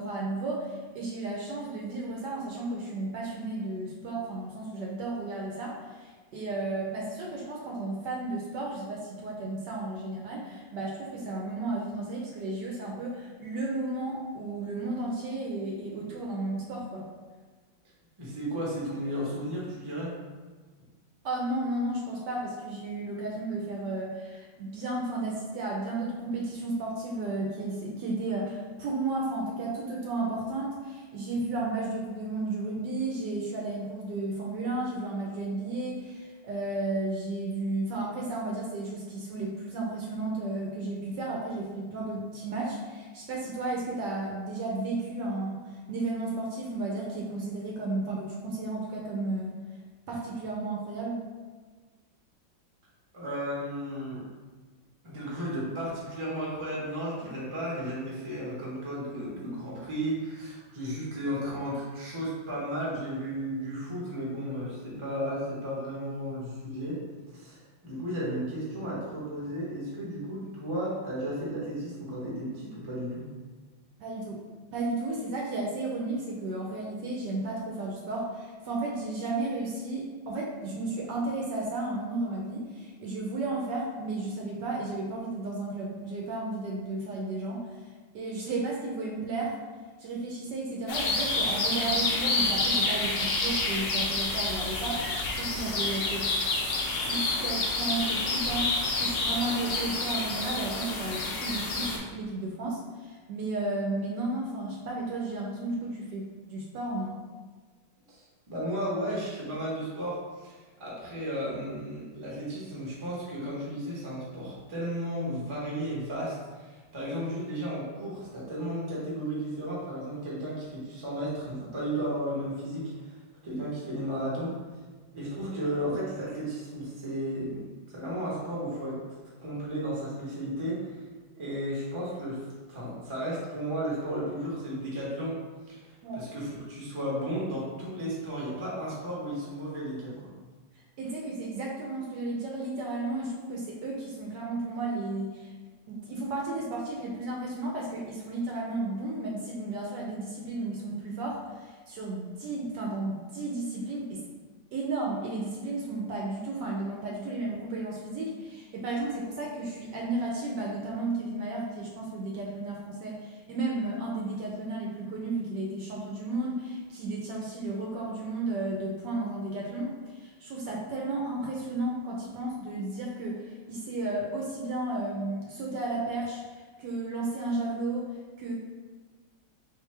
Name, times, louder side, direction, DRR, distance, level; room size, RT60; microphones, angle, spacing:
voice 1, 0.0-17.1 21.2-45.6 45.9-49.6 50.1-51.2 74.0-74.4 74.7-87.6 88.1-89.6 90.0-96.3 97.0-107.2 136.0-136.2 141.0-145.5 145.9-154.2 154.7-178.6, right 2 dB, 70° right, -2 dB, 1.1 m, -33 dB
voice 2, 18.2-20.2 53.1-54.2 55.0-67.0 67.3-67.6 67.8-73.3 108.1-123.1 123.4-124.6 125.1-129.0 129.4-131.0 131.3-132.4 132.7-135.4 135.7-140.3, equal, 30° right, -6 dB, 0.5 m, -34 dB
sound 1, 90.9-102.0, left 3 dB, 90° left, 0.6 m, -29 dB
3.9 x 2.7 x 3.2 m, 1.4 s
omnidirectional pair, 2.1 m